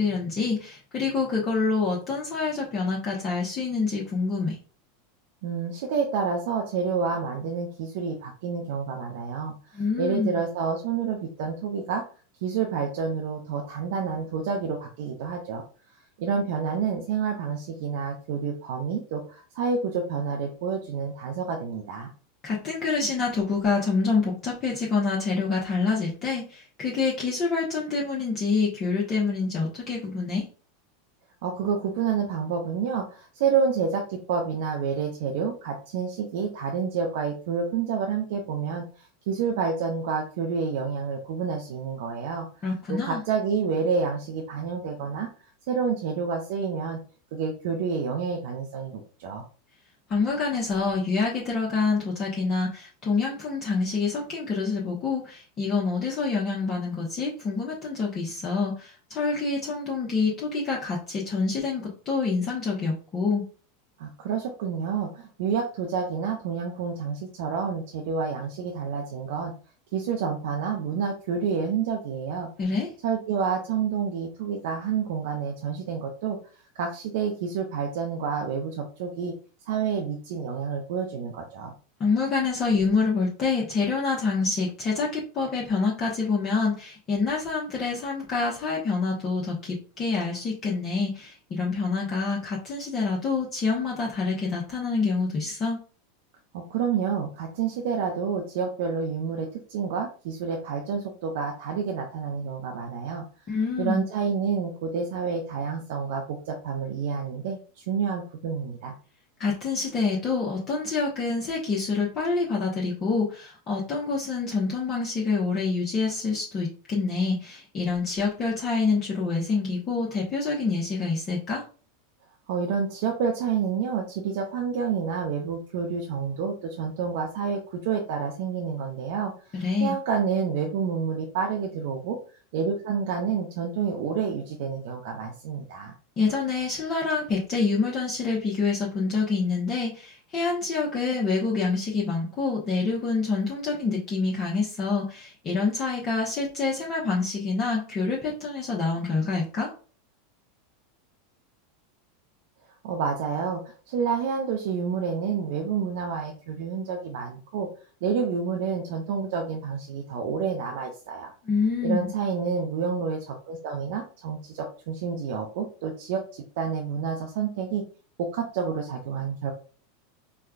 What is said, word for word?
이런지, 그리고 그걸로 어떤 사회적 변화까지 알 수 있는지 궁금해. 음, 시대에 따라서 재료와 만드는 기술이 바뀌는 경우가 많아요. 예를 음, 들어서 손으로 빚던 토기가 기술 발전으로 더 단단한 도자기로 바뀌기도 하죠. 이런 변화는 생활 방식이나 교류 범위 또 사회 구조 변화를 보여주는 단서가 됩니다. 같은 그릇이나 도구가 점점 복잡해지거나 재료가 달라질 때, 그게 기술 발전 때문인지 교류 때문인지 어떻게 구분해? 어, 그걸 구분하는 방법은요, 새로운 제작 기법이나 외래 재료, 같은 시기, 다른 지역과의 교육 흔적을 함께 보면 기술 발전과 교류의 영향을 구분할 수 있는 거예요. 또 그렇구나. 갑자기 외래 양식이 반영되거나 새로운 재료가 쓰이면 그게 교류에 영향의 가능성이 높죠. 박물관에서 유약이 들어간 도자기나 동양풍 장식이 섞인 그릇을 보고 이건 어디서 영향받은 거지? 궁금했던 적이 있어. 철기, 청동기, 토기가 같이 전시된 것도 인상적이었고. 아, 그러셨군요. 유약 도자기나 동양풍 장식처럼 재료와 양식이 달라진 건 기술 전파나 문화 교류의 흔적이에요. 그래? 철기와 청동기, 토기가 한 공간에 전시된 것도 각 시대의 기술 발전과 외부 접촉이 사회에 미친 영향을 보여주는 거죠. 박물관에서 유물을 볼 때 재료나 장식, 제작 기법의 변화까지 보면 옛날 사람들의 삶과 사회 변화도 더 깊게 알 수 있겠네. 이런 변화가 같은 시대라도 지역마다 다르게 나타나는 경우도 있어. 어, 그럼요. 같은 시대라도 지역별로 유물의 특징과 기술의 발전 속도가 다르게 나타나는 경우가 많아요. 이런 음. 차이는 고대 사회의 다양성과 복잡함을 이해하는 데 중요한 부분입니다. 같은 시대에도 어떤 지역은 새 기술을 빨리 받아들이고 어떤 곳은 전통 방식을 오래 유지했을 수도 있겠네. 이런 지역별 차이는 주로 왜 생기고 대표적인 예시가 있을까? 어, 이런 지역별 차이는요, 지리적 환경이나 외부 교류 정도, 또 전통과 사회 구조에 따라 생기는 건데요. 그래. 해안가는 외부 문물이 빠르게 들어오고, 내륙산가는 전통이 오래 유지되는 경우가 많습니다. 예전에 신라랑 백제 유물 전시를 비교해서 본 적이 있는데 해안 지역은 외국 양식이 많고 내륙은 전통적인 느낌이 강했어. 이런 차이가 실제 생활 방식이나 교류 패턴에서 나온 결과일까? 어, 맞아요. 신라 해안도시 유물에는 외부 문화와의 교류 흔적이 많고, 내륙 유물은 전통적인 방식이 더 오래 남아 있어요. 이런 음. 차이는 무역로의 접근성이나 정치적 중심지 여부, 또 지역 집단의 문화적 선택이 복합적으로 작용한 결과입니다.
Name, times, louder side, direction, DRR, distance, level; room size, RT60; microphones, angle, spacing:
voice 1, 0.0-4.6 9.7-10.4 22.4-30.4 42.6-43.2 50.1-63.5 72.6-72.9 82.0-95.8 103.5-104.1 109.4-121.6 129.5-129.9 136.2-149.7 161.4-162.1, left 4 dB, 35° left, -4 dB, 0.9 m, -27 dB
voice 2, 5.4-12.0 12.4-15.6 16.2-22.1 31.4-42.5 42.9-45.3 45.7-47.0 47.3-49.4 64.0-69.5 69.9-72.5 73.0-76.4 76.7-79.3 79.6-81.7 96.5-103.3 103.8-108.9 122.5-132.2 132.5-135.9 152.8-157.7 158.0-161.3 161.8-167.8 168.2-169.5, right 6 dB, 60° right, 2 dB, 0.5 m, -29 dB
4.5 x 2.2 x 2.4 m, 0.39 s
figure-of-eight pair, 85°, 0 cm